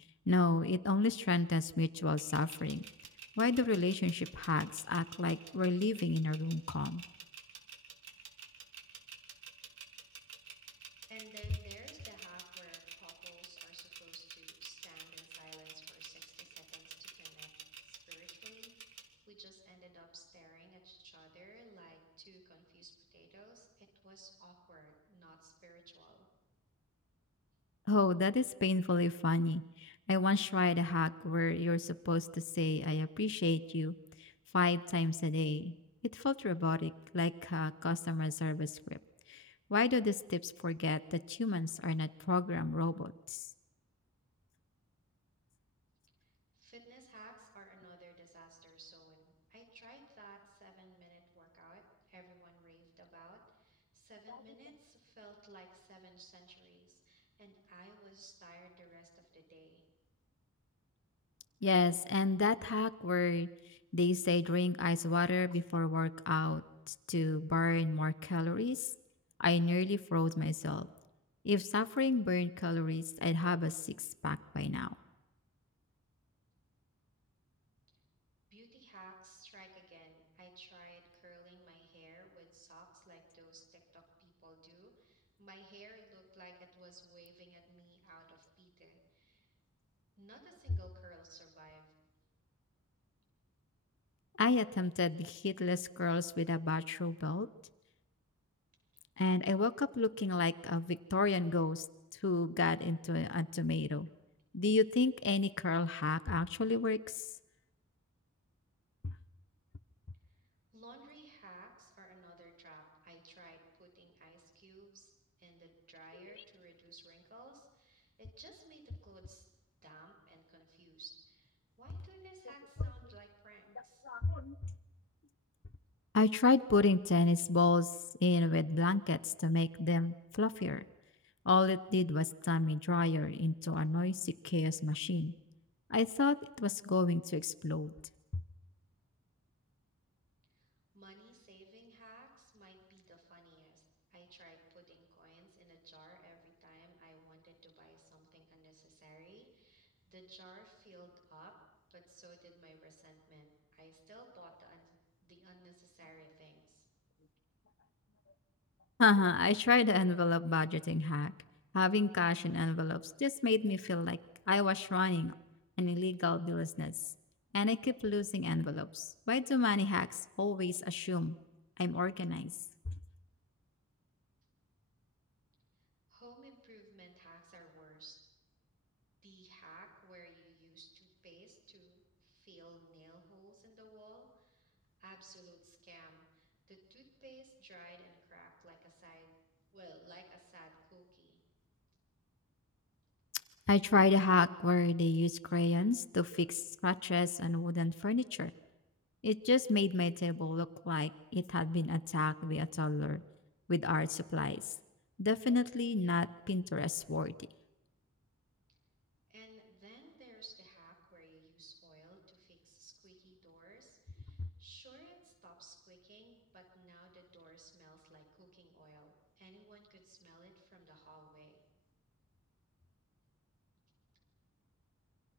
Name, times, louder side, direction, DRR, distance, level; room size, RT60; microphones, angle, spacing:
voice 1, 0.3-2.8 3.4-7.0 27.9-33.9 34.2-35.7 36.1-38.7 39.3-39.4 39.7-43.4 61.6-63.5 63.9-68.9 69.4-70.9 71.4-73.7 74.2-74.9 94.4-97.5 99.2-101.8 102.2-104.1 104.5-107.0 124.0-124.5 126.1-127.9 128.2-130.8 131.4-135.3 135.9-137.9 159.0-161.3 161.7-164.2 164.5-165.3 165.8-166.9 167.5-170.1 170.4-171.3 171.8-172.5 193.7-198.5 199.2-203.2 203.7-204.6 205.2-207.3, left 3 dB, 60° left, 15 dB, 0.9 m, -31 dB
sound 1, 2.2-19.0, right 7 dB, 60° right, 3.0 m, -51 dB
voice 2, 11.1-17.5 17.8-26.3 46.2-51.8 52.1-59.8 78.5-89.5 90.2-91.9 110.3-110.4 110.7-115.1 115.4-119.4 119.8-124.0 140.5-140.7 140.9-143.8 144.1-151.5 151.9-155.0 155.2-156.9 176.1-178.2 179.2-184.7 185.0-189.3 189.7-191.4 209.3-221.6, right 2 dB, 40° right, 4 dB, 6.2 m, -58 dB
28.0 x 26.0 x 6.2 m, 0.94 s
head